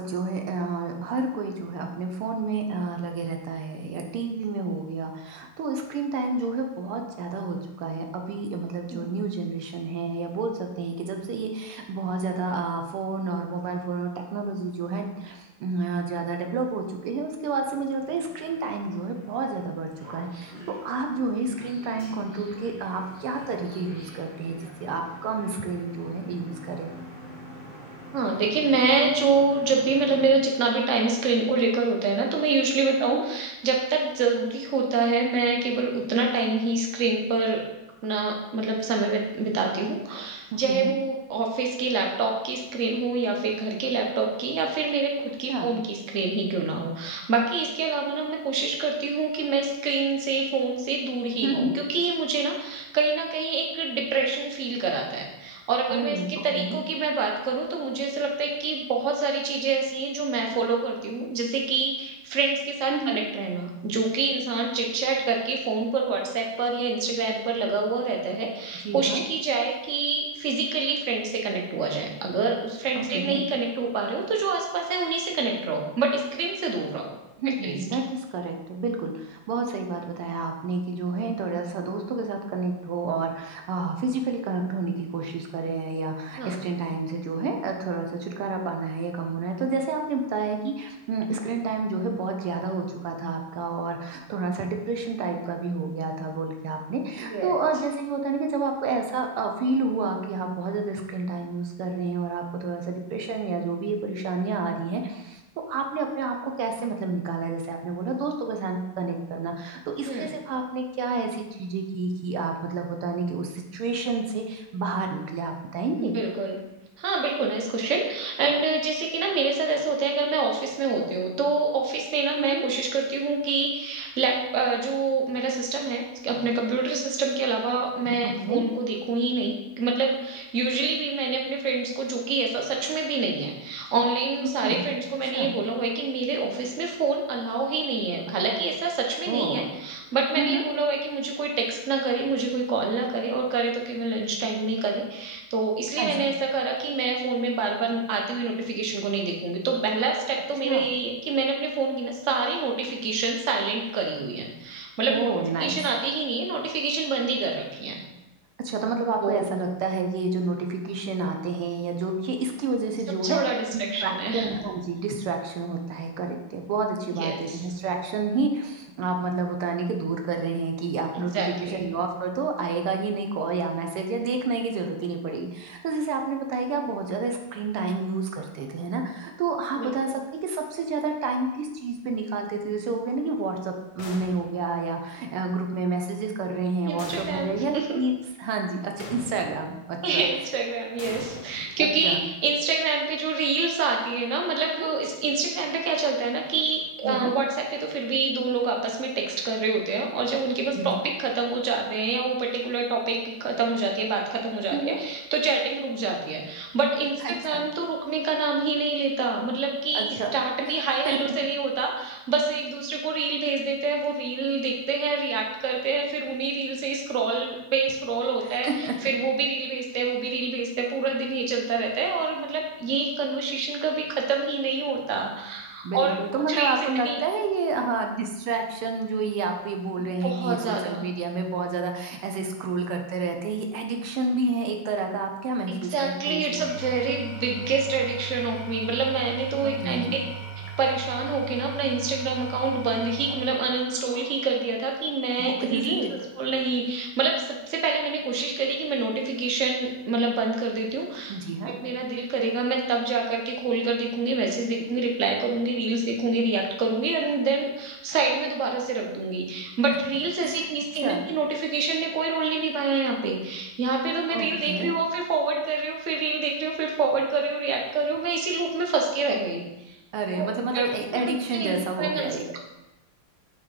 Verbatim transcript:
जो है अ, हर कोई जो है अपने फ़ोन में अ, लगे रहता है या टीवी में हो गया, तो स्क्रीन टाइम जो है बहुत ज़्यादा हो चुका है। अभी मतलब जो न्यू जनरेशन है या बोल सकते हैं कि जब से ये बहुत ज़्यादा अ, फ़ोन और मोबाइल फ़ोन और टेक्नोलॉजी जो है अ, ज़्यादा डेवलप हो चुके हैं, उसके बाद से मुझे लगता है स्क्रीन टाइम जो है बहुत ज़्यादा बढ़ चुका है। तो आप जो है स्क्रीन टाइम कंट्रोल के आप क्या तरीके यूज़ करते हैं जिससे आप कम स्क्रीन जो है यूज़ करें? हाँ, देखिए मैं जो जब भी मतलब मेरा जितना भी टाइम स्क्रीन को लेकर होता है ना, तो मैं यूजुअली बताऊँ, जब तक ज़रूरी होता है, मैं केवल उतना टाइम ही स्क्रीन पर अपना मतलब समय बित बिताती हूँ। हुँ, चाहे हुँ। वो ऑफ़िस की लैपटॉप की स्क्रीन हो या फिर घर के लैपटॉप की या फिर मेरे खुद की फ़ोन हाँ। की स्क्रीन ही क्यों ना हो। बाकी इसके अलावा ना मैं कोशिश करती हूँ कि मैं स्क्रीन से, फ़ोन से दूर ही हुँ, रहूँ, हुँ। क्योंकि ये मुझे ना कहीं न कहीं एक डिप्रेशन फ़ील कराता है। और अगर मैं ओह! इसके ओके। तरीकों की मैं बात करूँ, तो मुझे ऐसा लगता है कि बहुत सारी चीज़ें ऐसी हैं जो मैं फ़ॉलो करती हूँ। जैसे कि फ्रेंड्स के साथ हुँ, हुँ। कनेक्ट रहना, जो कि इंसान चिट-चैट करके फ़ोन पर, व्हाट्सएप पर या इंस्टाग्राम पर लगा हुआ रहता है। जी कोशिश हाँ, की जाए कि फिज़िकली फ्रेंड से कनेक्ट हुआ जाए। अगर उस फ्रेंड से ओके। नहीं कनेक्ट हो पा रहे हो, तो जो आस-पास है उन्हीं से कनेक्ट रहो, बट स्क्रीन से दूर रहो हुँ, हुँ, एटलीस्ट। दैट इज़ करेक्ट बिल्कुल, बहुत सही बात बताया आपने कि जो है थोड़ा-सा दोस्तों के साथ कनेक्ट हो और अ, फिज़िकली कनेक्ट होने की कोशिश करें या हाँ, स्क्रीन टाइम से जो है अ, थोड़ा-सा छुटकारा पाना है या कम होना है। तो जैसे आपने बताया कि उम, स्क्रीन टाइम जो है बहुत ज़्यादा हो चुका था आपका और थोड़ा-सा डिप्रेशन टाइप का भी हो गया था बोल के आपने। तो अ, यस। जैसे कि होता है ना कि जब आपको ऐसा अ, फ़ील हुआ कि आप बहुत ज़्यादा स्क्रीन टाइम यूज़ कर रहे हैं और आपको थोड़ा-सा डिप्रेशन या जो भी ये परेशानियाँ आ रही हैं, तो आपने अपने आप को कैसे मतलब निकाला? जैसे आपने बोला दोस्तों के साथ कनेक्ट करना, तो इसके हुँ। सिवा आपने क्या ऐसी चीज़ें की कि आप मतलब होता है ना कि उस सिचुएशन से बाहर निकले, आप बताएँगे? बिल्कुल। हाँ, बिल्कुल नाइस क्वेश्चन। एंड जैसे कि ना मेरे साथ ऐसा होता है, अगर मैं ऑफ़िस में होती हूँ, तो ऑफ़िस में ना मैं कोशिश करती हूँ कि लैप अ, जो मेरा सिस्टम है, अपने कंप्यूटर सिस्टम के अलावा मैं ओके। फ़ोन को देखूँ ही नहीं। मतलब यूजुअली भी मैंने अपने फ्रेंड्स को, जो कि ऐसा सच में भी नहीं है, ऑनलाइन हुँ, सारे हुँ। फ्रेंड्स को मैंने ये अच्छा। बोला हुआ है कि मेरे ऑफ़िस में फ़ोन अलाउ ही नहीं है। हालाँकि ऐसा सच में नहीं है, ओह! बट हुँ, मैंने ये हुँ। बोला हुआ है कि मुझे कोई टेक्स्ट ना करे, मुझे कोई कॉल ना करे, और करे तो केवल लंच टाइम में करे। तो इसलिए हाँ मैंने जी। ऐसा करा कि मैं फ़ोन में बार-बार आती हुई नोटिफ़िकेशन को नहीं देखूँगी। तो पहला स्टेप तो मेरा अच्छा। यही है कि मैंने अपने फ़ोन की ना सारी नोटिफ़िकेशन साइलेंट करी हुई है। मतलब ओह! Notification nice. आती ही नहीं है, नोटिफ़िकेशन बंद ही कर रखी है। अच्छा, तो मतलब आपको ऐसा तो लगता है कि ये जो नोटिफ़िकेशन आते हैं या जो भी, ये इसकी वज़ह से जो सबसे है बड़ा डिस्ट्रैक्शन है। डिस्ट्रैक्शन, हाँ जी, डिस्ट्रैक्शन होता है, करेक्ट है। बहुत अच्छी बात है कि यस, डिस्ट्रैक्शन ही आप मतलब होता है ना कि दूर कर रहे हैं कि आप एग्ज़ैक्टली। नोटिफ़िकेशन ही ऑफ कर दो, आएगा ही नहीं कॉल या मैसेज या देखने की ज़रूरत ही नहीं पड़ेगी। तो जैसे आपने बताया कि आप बहुत ज़्यादा स्क्रीन टाइम यूज़ करते थे, है ना? तो आप बता बिल्कुल। सकते हैं कि सबसे ज़्यादा टाइम किस चीज़ पे निकालते थे? जैसे हो गया ना कि व्हाट्सएप में हो गया या अ, ग्रुप में मैसेजेस कर रहे हैं, व्हाट्सएप हो इंस्टाग्राम। गया या रील्स, हाँ जी, अच्छा इंस्टाग्राम, अच्छा, इंस्टाग्राम, यस। क्योंकि अच्छा। इंस्टाग्राम पे जो रील्स आती है ना, मतलब हुँ, इस इंस्टाग्राम पे क्या चलता है ना कि जी हाँ, व्हाट्सएप पे तो फिर भी दो लोग आपस में टेक्स्ट कर रहे होते हैं, और जब उनके पास जी हाँ। टॉपिक खत्म हो जाते हैं या वो पर्टिकुलर टॉपिक खत्म हो जाती है, बात खत्म हो हुँ, जाती है, हुँ, तो चैटिंग रुक जाती है। बट अच्छा, इंस्टाग्राम तो रुकने का नाम ही नहीं लेता, मतलब कि अच्छा। स्टार्ट भी हाय हेलो से नहीं होता। बस एक दूसरे को रील भेज देते हैं, वो रील देखते हैं, रिएक्ट करते हैं, फिर उन्हीं रील से स्क्रॉल पे स्क्रॉल होता है, फिर वो भी रील भेजते हैं, वो भी रील भेजते हैं, पूरा दिन ये चलता रहता है, और मतलब ये कन्वर्सेशन कभी खत्म ही नहीं होता। और बिल्कुल, तो कुछ मतलब रील्स आपको इतनी लगता है ये, हाँ, डिस्ट्रैक्शन जो ये आप ये बोल रहे हैं कि ये बहुत सोशल ज़्यादा मीडिया में बहुत ज़्यादा ऐसे स्क्रॉल करते रहते हैं, ये एडिक्शन भी है एक तरह का, आप क्या महसूस करते हैं एग्ज़ैक्टली, इट्स इसे? A very biggest addiction of me. मतलब मैंने तो एक ओके। टाइम पे परेशान होके ना अपना इंस्टाग्राम अकाउंट बंद ही, मतलब अनइंस्टॉल ही कर दिया था कि मैं ओह! इतनी इज़ रील्स इट? स्क्रॉल नहीं। मतलब सबसे पहले मैंने कोशिश करी कि मैं नोटिफिकेशन मतलब बंद कर देती हूँ। जी हाँ, जब मेरा दिल करेगा मैं तब जा करके खोल कर देखूंगी, मैसेज देखूंगी, रिप्लाई करूंगी, रील्स देखूंगी, रिएक्ट करूंगी, एंड देन साइड में दोबारा से रख दूंगी। बट रील्स ऐसी चीज थी ना अच्छा, कि नोटिफिकेशन ने कोई रोल नहीं निभाया यहाँ पे। यहाँ पे तो मैं रील देख ओके। रही हूँ और फिर फॉरवर्ड कर रही हूँ, फिर रील देख रही हूँ, फिर फॉरवर्ड कर रही हूँ, रिएक्ट कर रही हूँ, मैं इसी लूप में फँस के रह गई। अरे! तो मतलब मतलब ए एडिक्शन जैसा हो गया एक।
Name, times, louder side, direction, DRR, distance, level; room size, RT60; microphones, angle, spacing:
voice 1, 0.0-26.9 33.0-33.2 40.5-40.9 45.5-45.8 51.4-51.7 55.9-56.8 62.9-63.2 68.8-69.2 73.0-73.4 77.4-105.4 105.7-116.2 122.5-122.6 128.1-128.6 134.6-134.8 135.2-135.5 139.3-139.7 140.4-140.6 146.0-146.3 150.6-150.9 155.1-155.8 158.6-163.4 163.7-190.3 191.8-192.2 194.8-194.9 197.0-197.3 200.7-200.9 204.7-205.0 207.2-207.6 209.9-210.3 211.0-211.2 218.6-219.1 225.8-236.6 239.6-240.1 245.4-246.1 251.3-251.7 260.4-260.7 261.0-261.2 264.3-265.0 270.1-272.4, right 4 dB, 80° right, 4 dB, 1.7 m, -29 dB
sound 1, 17.5-30.3, equal, 25° right, 1.6 m, -44 dB
voice 2, 28.1-37.6 38.0-77.1 77.6-77.8 86.4-86.6 97.2-97.5 110.1-110.3 116.0-116.6 117.0-158.0 159.2-159.4 163.2-163.6 163.9-164.5 167.1-167.6 171.3-171.9 179.8-179.9 186.9-188.0 190.0-226.2 226.5-226.8 227.0-227.2 230.2-231.1 235.7-240.1 240.8-246.0 246.4-251.3 251.7-270.0 270.4-270.8 271.1-272.6, right 4 dB, 50° right, 1 dB, 0.9 m, -26 dB
sound 2, 184.0-184.7 187.0-187.8 189.0-189.8 191.0-192.2, left 4 dB, 70° left, 1.4 m, -41 dB
Engine / Tools, 236.4-244.8, right 6 dB, 30° left, 0.8 m, -38 dB
6.0 x 4.5 x 4.8 m, 0.93 s
omnidirectional pair, 2.4 m